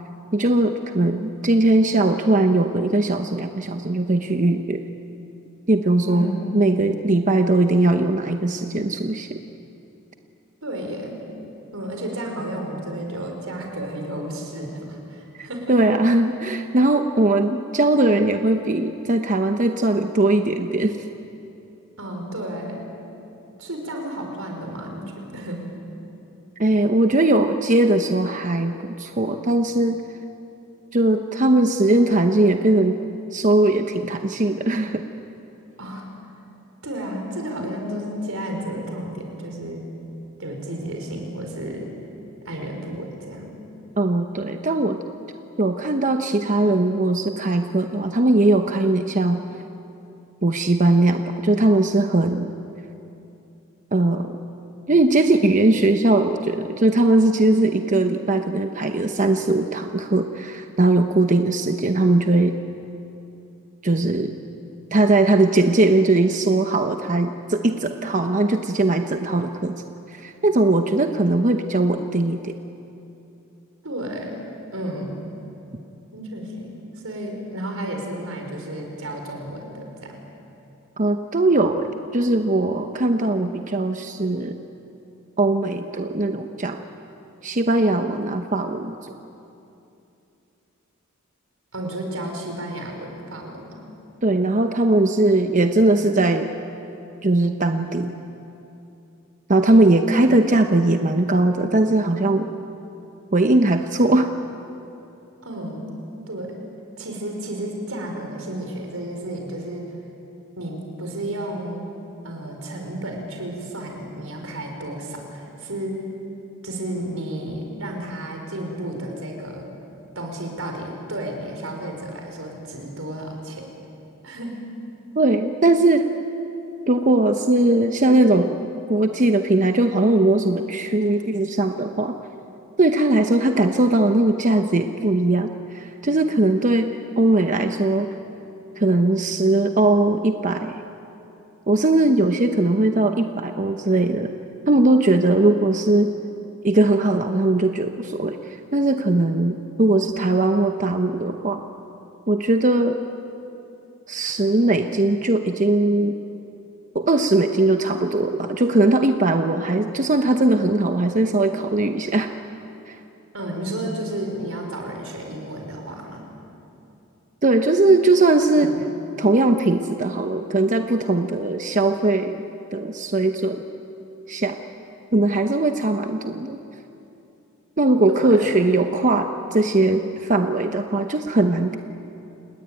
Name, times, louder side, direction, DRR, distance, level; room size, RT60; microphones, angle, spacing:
voice 1, 0.3-4.8 5.7-6.3 6.5-9.4 15.7-21.0 26.6-30.0 30.9-33.0 33.3-35.0 44.0-45.0 45.6-49.4 50.4-52.5 53.9-54.3 54.9-62.6 63.8-64.3 64.9-69.8 70.1-72.5 81.0-84.6 85.4-86.9 87.4-89.1 94.2-96.5 97.2-98.2 99.5-102.5 103.3-104.3 125.2-126.1 126.9-128.6 128.9-132.1 132.8-138.1 138.8-140.7 141.7-144.3 144.7-146.1 146.6-151.6 152.3-153.0 154.1-156.2 156.9-162.3 162.9-163.0 167.4-168.7 169.2-172.4 172.7-173.6 174.3-174.6 175.1-176.6 177.8-181.8, right 2 dB, 35° right, 6 dB, 0.9 m, -19 dB
voice 2, 6.1-6.5 10.6-11.2 11.7-15.7 22.0-22.9 23.6-25.7 35.8-36.1 36.8-39.9 40.4-41.9 42.4-43.5 73.8-74.5 74.7-75.2 76.1-80.1 91.7-93.8 105.4-105.9 106.3-106.6 107.0-109.9 110.6-111.8 112.2-115.9 116.6-119.6 120.1-123.6 124.2-124.6 163.3-166.3 168.6-168.8 178.1-178.6, right 1 dB, 85° right, 2 dB, 5.1 m, -32 dB
28.5 x 20.0 x 9.1 m, 2.9 s
head